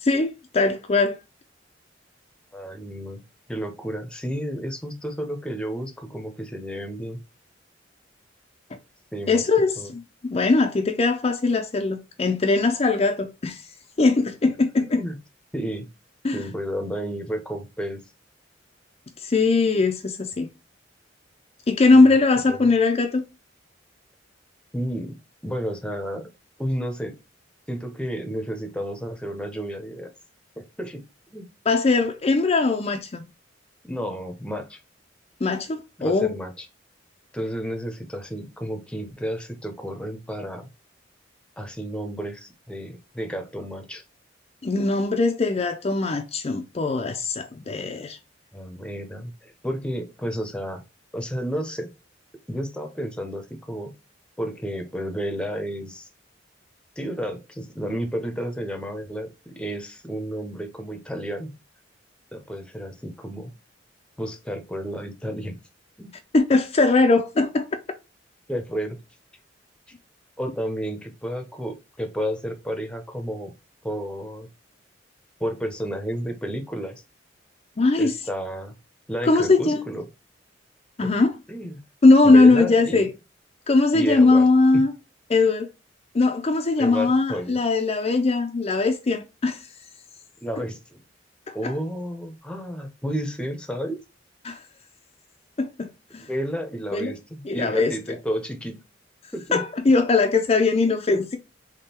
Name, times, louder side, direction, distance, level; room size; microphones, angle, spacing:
voice 1, 0.0-1.2 9.3-13.6 14.0-15.0 16.2-16.4 19.2-20.5 21.7-23.2 31.7-33.3 35.4-36.3 44.6-48.2 66.3-67.7 77.8-78.1 79.2-79.8 81.0-81.3 82.0-83.1 83.7-84.9 85.3-85.7 86.1-89.6 91.5-91.7 94.4-94.6 95.6-96.3 96.9-97.1 97.5-97.9 99.5-101.4, left 3 dB, 35° left, 0.5 m, -20 dB
voice 2, 2.5-3.2 3.5-7.2 9.1-9.5 9.8-9.9 14.8-15.2 15.5-15.9 16.3-18.0 21.9-22.1 22.5-22.6 24.7-25.1 25.4-26.2 26.6-27.1 27.7-30.1 30.6-31.0 31.3-31.5 33.8-34.8 36.0-36.7 37.3-40.7 41.6-44.0 48.5-50.8 51.1-51.9 52.5-53.9 54.4-56.1 57.0-61.5 62.3-63.5 64.2-65.6 66.0-66.1 68.5-69.0 70.4-73.5 73.8-74.5 75.4-77.0 78.0-78.7 79.1-80.0 81.0-81.1 81.5-81.8 82.2-83.1 83.9-84.5 84.7-84.8 86.8-87.6 90.4-91.0 91.5-94.0 96.2-98.8 99.3-99.6 101.1-101.2, equal, 5° left, 0.7 m, -31 dB
3.7 x 3.2 x 4.2 m
head